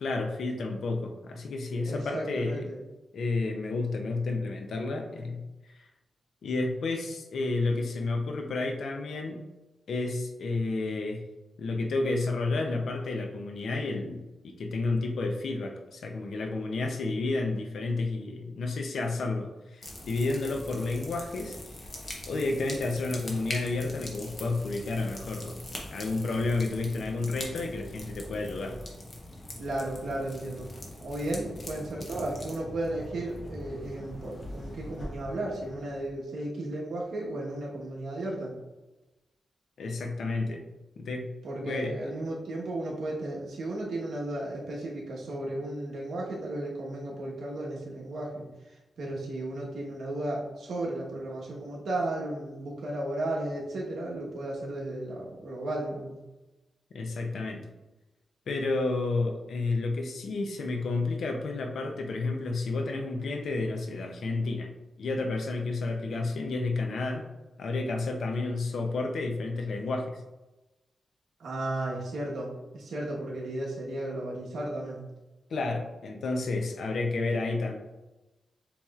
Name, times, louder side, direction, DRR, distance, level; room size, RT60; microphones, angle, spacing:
voice 1, 0.0-2.7 3.1-5.7 6.4-9.4 9.9-11.2 11.6-21.5 22.3-25.6 25.9-28.8 39.8-40.6 41.0-41.3 41.7-41.9 56.9-57.6 58.5-64.7 65.0-67.3 67.6-70.2 75.5-77.8, left 3 dB, 65° left, 3 dB, 0.6 m, -31 dB
voice 2, 1.8-2.8 29.6-30.7 31.0-38.5 41.4-48.5 49.0-56.2 71.4-75.0, right 1 dB, 80° right, -3 dB, 1.2 m, -34 dB
sound 1, 19.8-36.1, left 1 dB, 30° left, 0.8 m, -42 dB
7.1 x 3.0 x 2.4 m, 1.1 s
wide cardioid pair, 165°, 0 cm